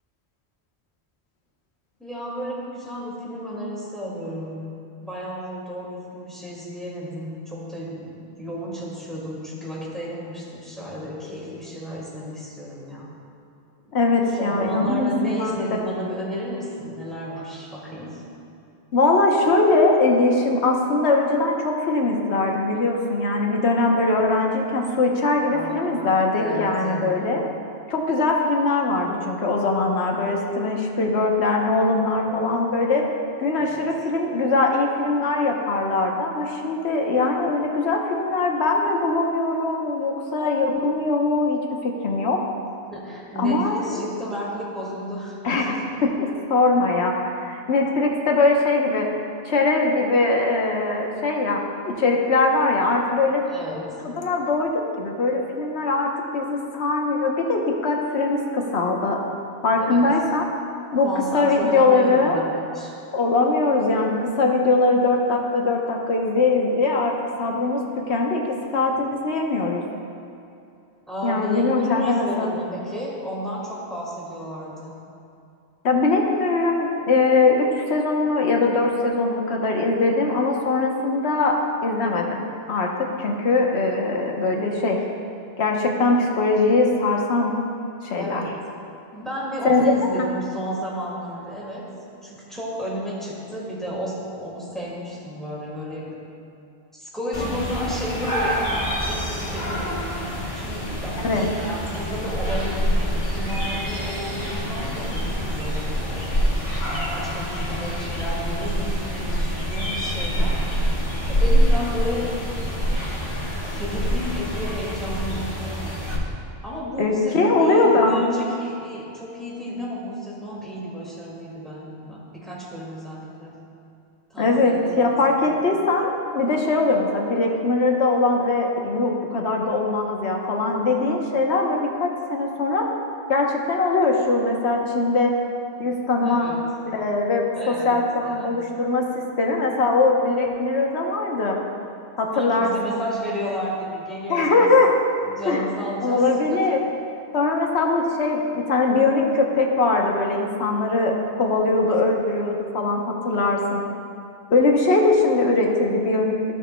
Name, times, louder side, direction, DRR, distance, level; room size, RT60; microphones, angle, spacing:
voice 1, 2.0-4.7 5.0-13.1 14.4-18.2 25.5-27.2 32.2-32.4 33.7-33.9 42.9-45.8 53.5-54.0 59.8-60.1 61.0-63.0 71.1-74.9 88.2-88.6 89.1-91.9 92.2-96.1 96.9-106.3 107.1-110.6 111.2-113.0 113.7-116.0 116.6-123.5 124.3-125.6 136.2-136.6 137.6-138.6 142.3-144.7 145.2-146.6, equal, ahead, -6 dB, 2.0 m, -32 dB
voice 2, 13.9-15.6 18.9-27.4 27.9-33.0 33.4-42.4 43.4-44.1 45.4-49.1 49.4-53.4 54.0-59.2 59.6-60.4 60.9-61.1 61.3-62.4 63.1-69.8 71.2-72.5 75.8-85.0 85.6-87.6 88.0-88.4 89.6-89.9 90.2-90.3 101.2-101.5 117.0-118.2 124.4-132.9 133.3-135.3 135.8-136.5 136.9-141.6 142.2-142.9 144.3-144.9 145.5-145.7 146.0-146.8 147.3-153.8 154.5-156.4, left 3 dB, 80° left, 0 dB, 1.2 m, -21 dB
sound 1, 97.3-116.2, equal, 65° left, 2.1 m, -25 dB
15.0 x 6.5 x 2.2 m, 2.6 s
omnidirectional pair, 1.1 m